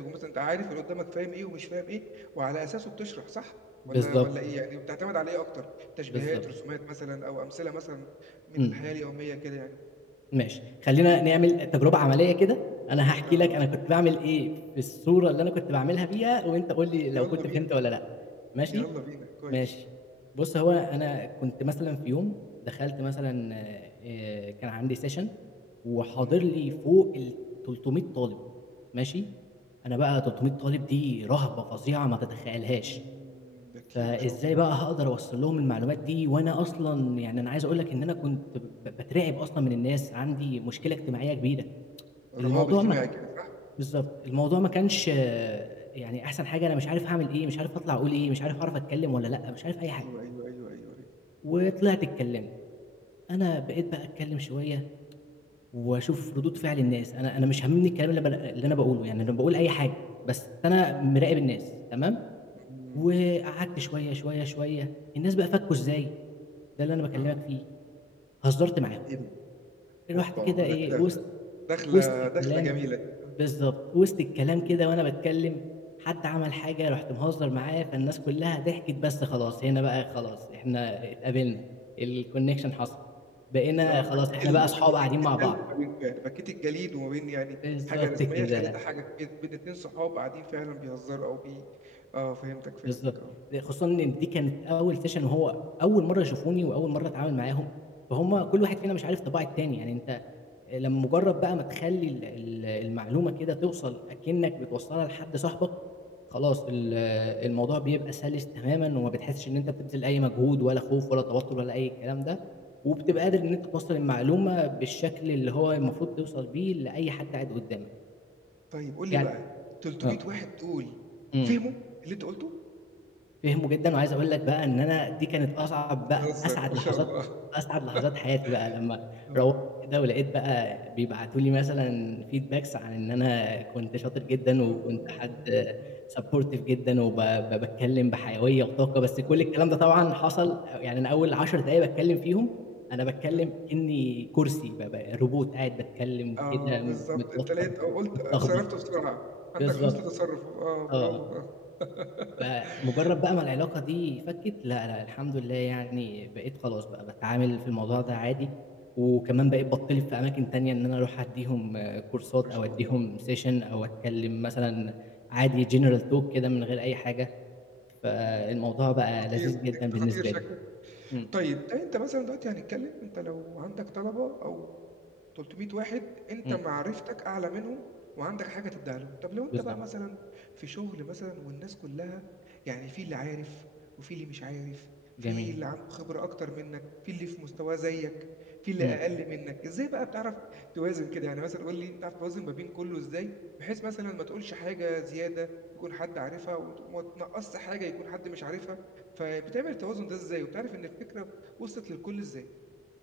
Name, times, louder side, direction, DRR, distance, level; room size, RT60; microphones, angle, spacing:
voice 1, 0.0-3.5 3.9-5.6 6.0-9.8 13.3-13.6 17.2-17.7 18.6-19.6 23.1-23.3 26.1-26.3 32.8-34.5 41.0-41.2 42.3-43.1 43.4-43.5 48.1-48.3 50.0-51.0 62.6-63.1 67.1-67.3 69.1-69.3 70.1-71.2 71.7-73.3 74.6-74.8 77.7-77.8 81.4-81.6 83.8-84.0 84.4-84.7 85.4-86.2 86.5-87.6 87.9-93.3 98.3-98.5 106.7-107.2 113.1-113.4 118.7-119.4 119.8-120.9 121.4-121.7 122.0-122.5 126.2-127.3 127.9-128.0 128.4-128.7 129.3-129.6 134.7-135.7 143.3-143.5 146.4-149.2 149.5-151.4 151.8-153.1 158.1-158.5 159.0-159.1 162.4-163.0 168.2-168.6 169.3-170.6 170.8-174.8 175.4-177.8 178.2-182.2 182.5-183.6 184.0-184.9 185.2-186.8 187.0-188.1 188.5-193.3 193.6-195.5 195.8-198.8 199.2-200.9 201.1-201.3 201.6-202.5, right 2 dB, 40° right, 7 dB, 0.5 m, -35 dB
voice 2, 3.9-4.3 6.1-6.4 8.6-8.8 10.3-12.6 12.9-14.5 14.8-17.3 17.5-18.0 18.5-18.8 19.5-19.7 20.3-22.3 22.6-25.3 25.8-27.3 27.6-28.4 28.9-29.3 29.8-33.0 33.9-41.6 42.4-43.0 43.8-50.0 51.4-52.5 53.3-54.8 55.7-59.9 60.2-61.6 61.9-62.2 62.9-64.9 65.1-66.1 66.8-67.6 68.4-69.0 70.1-71.1 71.9-72.1 72.4-72.7 73.4-75.6 76.0-81.6 82.0-82.9 83.5-85.6 87.6-88.1 88.4-88.7 92.8-93.1 93.5-97.7 98.1-100.2 100.7-104.0 104.3-105.7 106.3-112.4 112.8-117.9 119.1-119.3 120.0-120.2 121.3-121.5 123.4-126.2 126.6-127.0 127.5-129.0 129.3-129.5 129.8-135.7 136.2-142.5 142.9-147.4 148.3-148.6 149.6-149.9 150.9-151.2 152.4-154.2 154.6-158.5 159.0-164.9 165.3-167.3 168.0-170.3 171.1-171.3 176.4-176.6 179.5-179.6 185.2-185.5 188.8-189.0, left 3 dB, 40° left, 11 dB, 0.4 m, -27 dB
18.5 x 13.5 x 2.5 m, 2.4 s
head